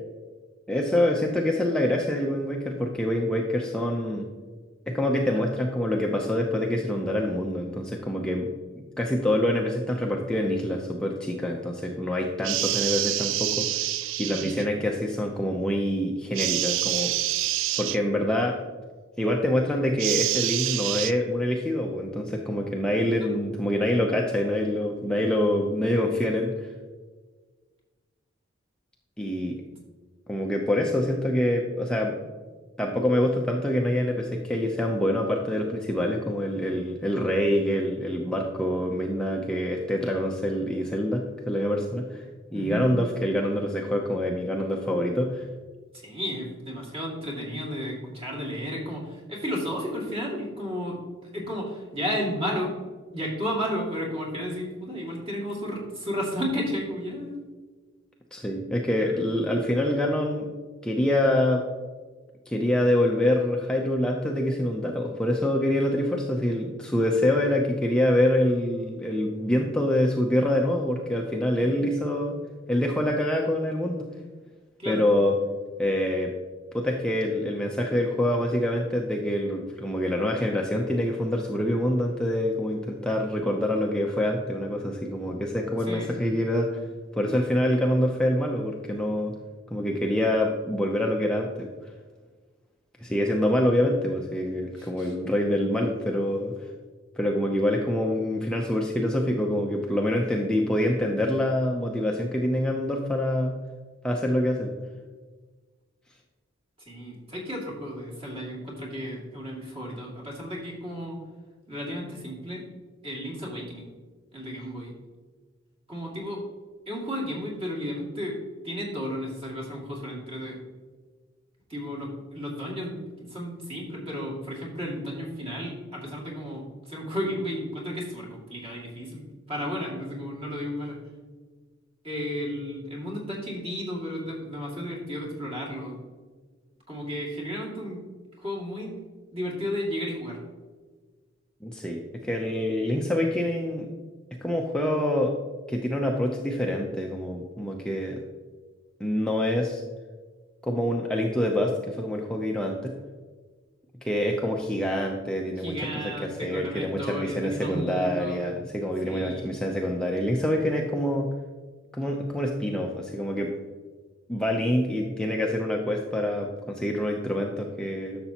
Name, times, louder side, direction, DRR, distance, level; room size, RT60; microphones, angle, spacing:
voice 1, 0.7-4.3 4.9-8.5 9.0-13.9 14.2-17.1 17.8-18.6 19.2-26.7 29.2-29.6 30.3-32.3 32.8-42.2 42.5-45.5 58.3-60.5 60.8-61.6 62.5-72.4 72.7-74.1 74.9-75.4 75.8-76.3 76.7-86.8 87.2-89.3 89.7-91.7 93.0-96.7 97.2-103.5 104.0-104.7 141.6-143.9 144.4-145.3 145.7-148.2 149.0-149.8 150.6-152.9 154.0-161.3 161.9-163.5 164.3-168.3, left 1 dB, 5° left, 0 dB, 0.6 m, -26 dB
sound 1, 12.4-14.6 16.3-18.0 20.0-21.1, right 14 dB, 65° right, 0.3 m, -27 dB
voice 2, 42.5-42.9 45.9-52.8 53.1-57.4 71.6-71.7 74.8-75.1 85.9-86.1 94.8-95.1 106.9-111.2 111.7-112.7 113.0-113.9 114.3-114.9 115.9-116.4 116.9-118.3 118.6-120.6 121.7-131.0 132.0-136.0 136.9-138.0 138.4-139.0 139.3-140.4 155.6-158.5 159.0-159.5, equal, 30° right, -3 dB, 2.4 m, -33 dB
11.5 x 6.8 x 2.9 m, 1.4 s
head